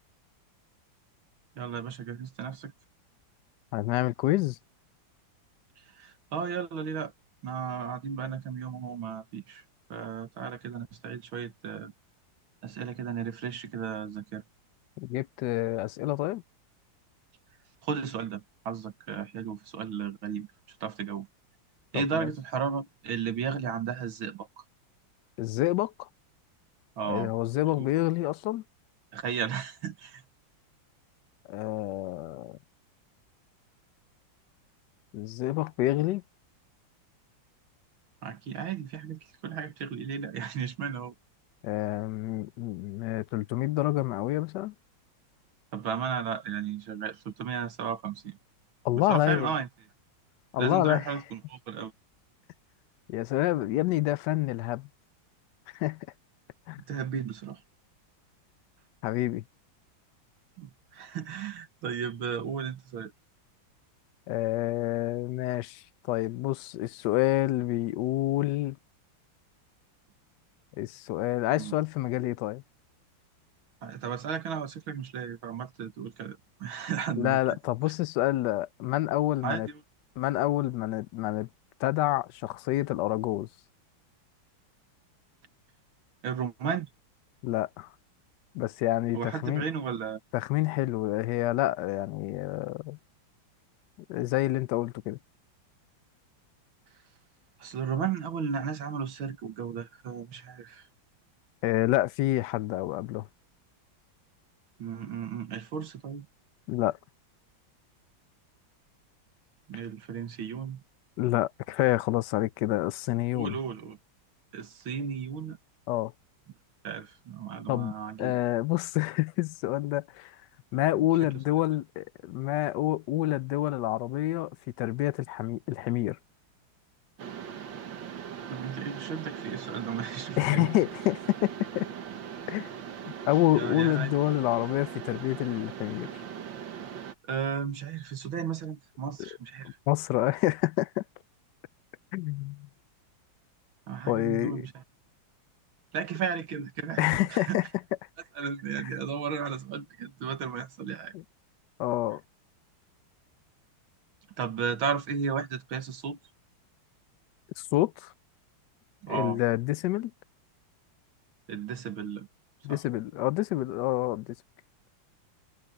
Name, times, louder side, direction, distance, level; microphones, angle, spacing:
voice 1, 1.6-2.7 6.0-7.1 7.4-9.6 9.9-11.9 12.6-14.4 17.8-20.5 20.8-21.3 21.9-24.5 27.0-27.3 27.8-27.9 29.1-30.2 38.2-41.1 45.7-48.4 48.9-49.7 50.6-51.9 56.9-57.6 60.6-63.1 71.6-71.7 73.8-77.6 79.4-79.8 86.2-86.9 89.1-90.2 97.6-100.8 104.8-106.3 109.7-110.8 113.3-114.0 114.5-115.6 116.8-118.4 121.0-121.3 128.5-130.7 133.5-134.1 137.2-139.8 143.9-144.8 145.9-147.6 148.4-151.1 154.4-156.2 159.0-159.4 161.5-162.3 162.7-162.8, right 7 dB, 85° right, 2.4 m, -34 dB
voice 2, 3.7-4.6 15.0-16.4 21.9-22.3 25.4-26.1 27.1-28.6 31.5-32.6 35.1-36.2 41.6-44.7 48.8-49.5 50.5-51.1 53.1-54.9 55.7-56.0 56.7-56.8 59.0-59.4 64.3-68.8 70.8-72.6 77.2-79.7 80.2-81.5 81.8-83.5 87.4-87.9 88.5-89.6 90.3-93.0 94.1-95.2 101.6-103.3 106.7-107.0 111.2-113.6 115.9-116.1 117.7-117.9 118.2-120.4 120.7-126.2 130.4-131.9 132.5-132.7 133.3-136.2 139.2-139.3 139.6-141.0 142.1-142.7 144.1-144.6 147.0-147.7 151.1-151.2 151.8-152.2 157.6-158.1 159.1-160.1 162.6-164.3, left 16 dB, 70° left, 1.1 m, -28 dB
Mechanisms, 127.2-137.1, right 8 dB, 70° right, 2.0 m, -40 dB
omnidirectional pair, 2.2 m